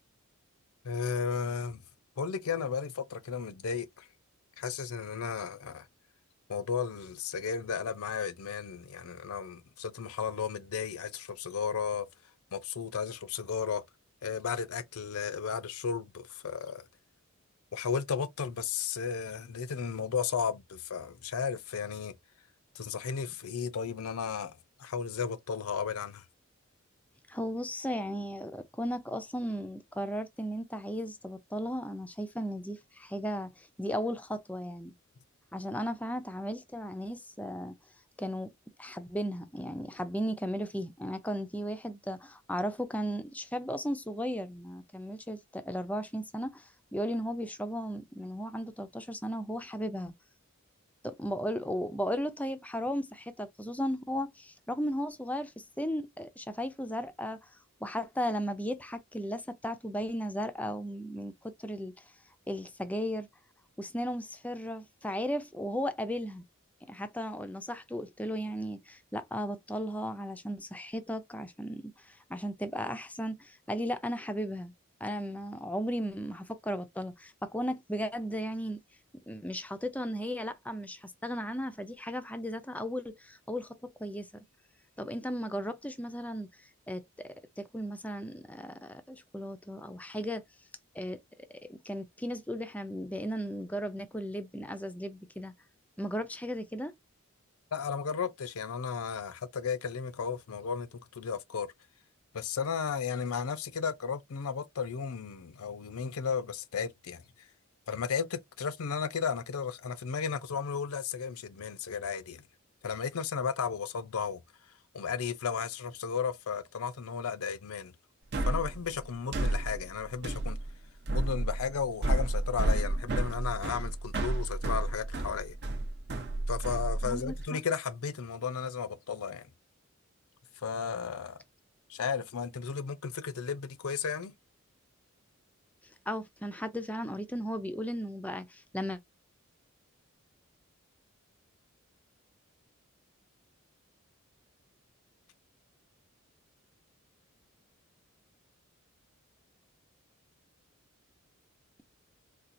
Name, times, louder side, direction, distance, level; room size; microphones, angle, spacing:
voice 1, 0.8-1.8 2.2-4.1 4.6-5.9 6.5-12.1 12.5-13.8 14.2-16.9 17.7-22.1 22.7-26.2 97.7-101.7 102.3-107.2 107.9-112.4 112.8-114.4 114.9-117.9 118.4-120.6 121.1-125.5 126.5-129.5 130.6-131.4 131.9-134.3, left 6 dB, 80° left, 0.5 m, -34 dB
voice 2, 27.3-34.9 35.5-37.7 38.2-38.5 38.8-50.1 51.0-57.5 57.8-62.0 62.5-63.3 63.8-66.4 66.9-74.7 75.0-78.8 79.3-84.4 85.0-86.5 86.9-90.4 90.9-91.2 91.7-95.5 96.0-96.9 127.0-127.6 136.1-139.0, equal, 5° left, 0.4 m, -36 dB
pasos en superboard, 118.3-127.4, right 2 dB, 50° right, 0.6 m, -31 dB
4.2 x 2.3 x 2.5 m
head